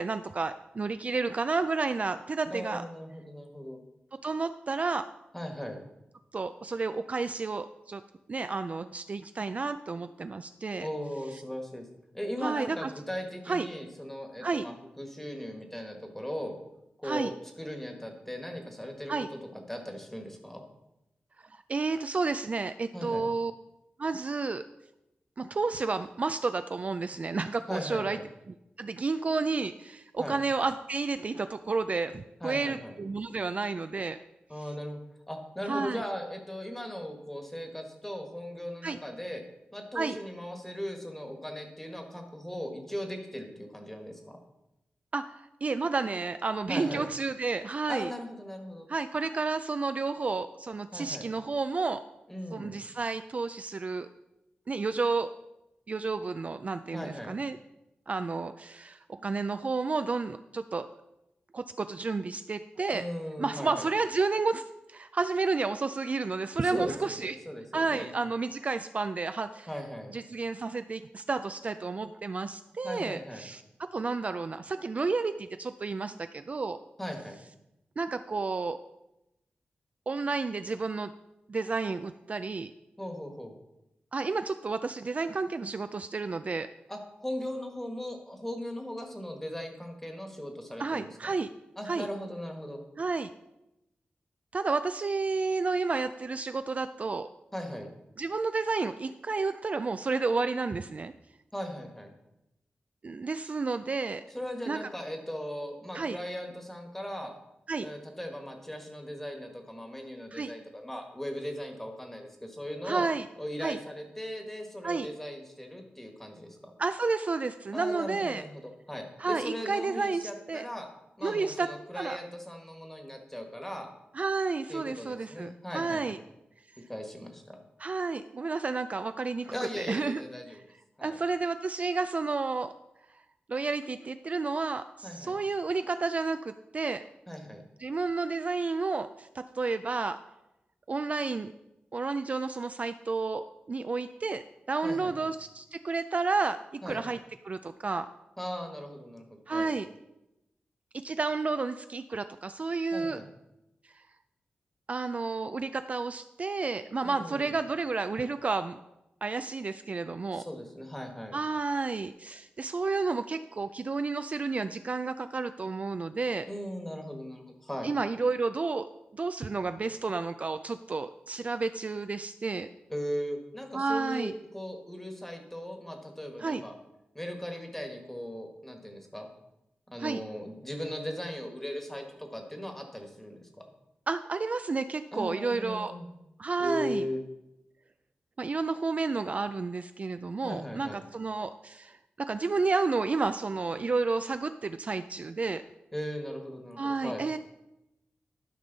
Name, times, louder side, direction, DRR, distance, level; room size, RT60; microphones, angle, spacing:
voice 1, 0.0-2.8 4.2-5.1 6.3-8.0 8.3-10.9 12.4-12.9 13.5-13.7 14.4-14.7 17.0-17.3 19.1-19.3 21.7-23.5 24.0-24.6 25.4-28.2 28.8-34.2 35.7-36.0 38.8-39.0 39.9-40.2 45.1-48.1 48.9-52.0 52.5-54.1 54.7-55.3 55.9-57.6 58.1-60.9 61.5-63.0 63.4-64.6 64.9-67.4 67.7-69.7 70.1-73.6 73.9-76.8 78.0-78.8 80.1-81.1 81.5-82.7 84.1-86.7 90.8-91.5 91.9-92.1 93.0-93.3 94.5-97.3 98.2-101.1 103.0-104.2 104.7-104.8 105.9-106.2 107.7-107.9 110.3-110.5 112.8-113.3 113.6-113.8 114.8-115.1 116.8-118.4 119.2-120.2 120.5-120.6 121.2-122.2 124.1-126.2 127.8-130.2 131.0-132.7 133.5-137.0 137.8-140.2 140.9-141.5 141.9-147.2 147.4-148.1 149.5-149.9 151.0-153.2 154.9-158.8 159.2-160.4 161.3-166.5 167.8-172.7 173.7-174.3 176.4-176.6 180.0-180.2 184.1-185.9 186.4-187.1 188.4-195.6 196.8-197.4, right 4 dB, 40° right, 10 dB, 0.3 m, -31 dB
voice 2, 2.5-3.8 5.3-5.8 10.8-11.9 12.1-16.5 17.0-19.1 19.5-20.6 22.9-23.3 27.7-28.2 30.2-30.4 32.4-32.9 34.5-35.0 35.3-39.4 39.7-44.4 46.7-47.1 47.9-48.9 50.9-51.3 52.3-52.8 56.9-57.3 62.9-63.9 66.7-68.1 69.7-70.1 72.8-73.4 77.0-77.4 83.0-83.5 86.9-91.3 91.8-92.8 97.5-97.9 101.5-102.1 104.3-107.3 107.8-113.0 113.4-116.7 117.7-120.9 121.2-123.9 124.7-126.2 126.9-127.6 129.5-130.6 131.0-131.2 135.0-135.4 137.3-137.6 144.8-145.3 146.8-147.0 148.4-149.7 152.9-153.3 157.0-157.5 160.3-161.4 166.5-167.9 172.9-176.7 177.1-179.3 179.9-183.6 185.1-186.1 186.6-187.2 190.4-191.0 195.9-197.2, equal, 10° left, 3 dB, 1.5 m, -38 dB
12.5 x 5.3 x 4.0 m, 0.90 s
wide cardioid pair, 95°, 4 cm